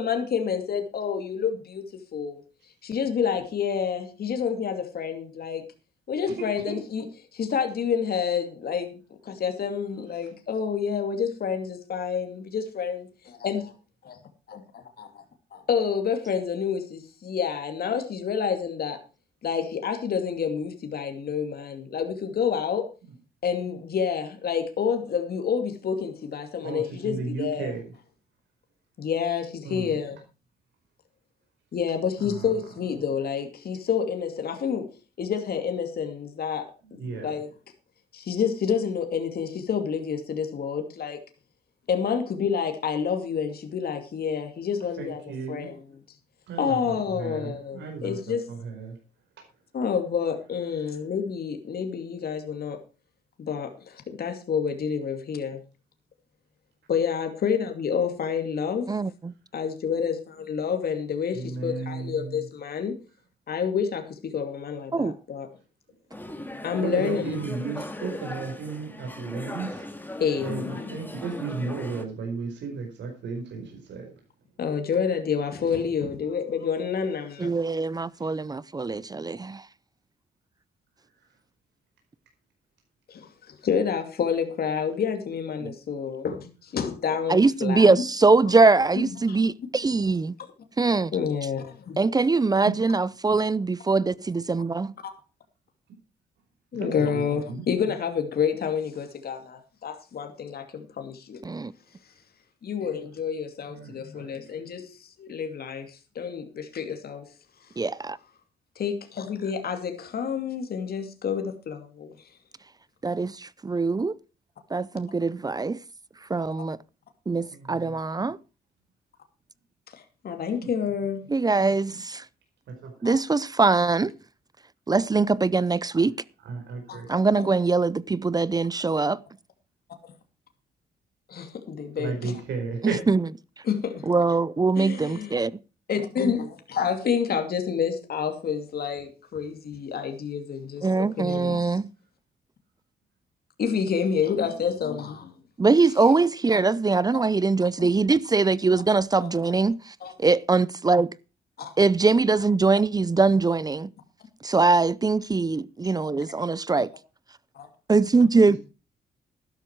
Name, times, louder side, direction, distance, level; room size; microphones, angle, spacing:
voice 1, 0.0-1.8 2.1-2.4 2.8-5.6 6.1-7.1 7.3-13.1 13.4-13.6 14.1-14.2 14.5-14.6 15.0-15.1 15.5-19.0 19.4-22.9 23.4-27.7 29.0-30.2 31.7-34.9 35.2-37.5 38.1-41.2 41.9-45.2 45.5-45.8 46.6-48.5 49.7-52.8 53.4-55.6 56.9-58.9 59.5-63.0 63.5-65.5 66.6-67.4 70.2-70.9 74.6-77.5 83.1-88.0 89.0-89.4 91.1-92.0 96.7-101.4 102.6-107.3 108.8-112.3 119.9-121.2 123.0-123.2 126.9-127.0 127.3-127.5 131.3-132.4 133.6-134.0 134.8-135.4 135.9-141.7 143.6-145.2 147.1-147.2 147.8-147.9 149.2-149.3 150.0-150.1 151.6-151.7 156.8-156.9 157.5-157.7, left 7 dB, 60° left, 2.5 m, -28 dB
voice 2, 26.6-27.8 29.6-30.0 32.2-32.5 37.0-37.3 45.0-45.7 46.5-48.9 50.8-50.9 61.3-62.4 66.7-69.8 70.4-74.1 78.2-78.3 96.7-97.6 103.6-104.4 117.5-118.0 121.6-122.0 122.8-122.9 126.4-127.1 132.0-133.0, right 4 dB, 80° right, 4.9 m, -34 dB
voice 3, 58.9-59.3 64.9-65.1 77.4-79.6 85.6-85.7 87.3-90.3 90.8-91.1 92.0-94.9 101.4-101.7 107.8-108.2 113.0-114.1 114.7-115.8 116.3-116.8 117.3-118.4 121.3-122.2 123.0-124.1 124.9-126.1 127.1-129.2 133.1-133.2 134.1-135.5 140.8-141.9 145.6-151.1 151.8-153.9 154.4-156.9 157.9-158.6, right 3 dB, 20° right, 0.5 m, -22 dB
sound 1, 66.1-72.0, left 1 dB, 10° left, 2.1 m, -38 dB
12.5 x 11.5 x 4.6 m
cardioid pair, 90°, 18 cm